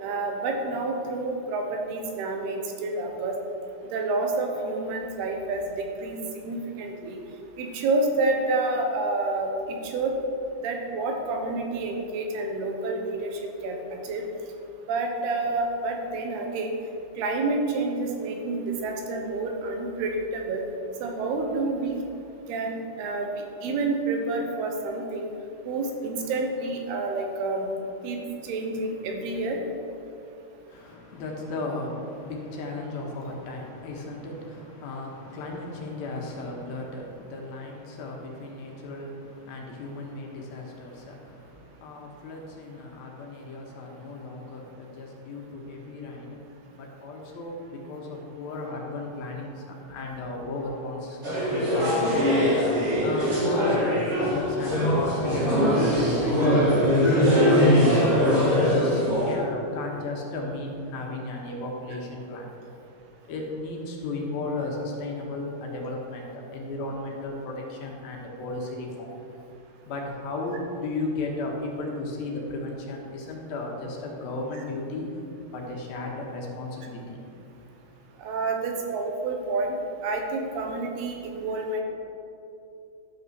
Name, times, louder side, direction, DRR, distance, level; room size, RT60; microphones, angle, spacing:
voice 1, 0.0-3.4 3.9-6.2 6.4-7.2 7.6-10.1 10.6-13.8 14.0-14.2 14.9-16.7 17.2-20.6 21.0-22.0 22.5-25.3 25.7-27.7 28.0-29.6 78.2-81.8, right 3 dB, 80° right, 2 dB, 3.1 m, -29 dB
voice 2, 30.7-51.2 51.5-52.3 53.0-57.4 57.9-62.5 63.2-69.1 69.8-75.1 75.5-77.2, left 2 dB, 75° left, 0 dB, 2.9 m, -35 dB
sound 1, 51.2-59.4, equal, 30° right, 1.4 m, -22 dB
12.0 x 5.5 x 6.1 m, 2.7 s
omnidirectional pair, 4.5 m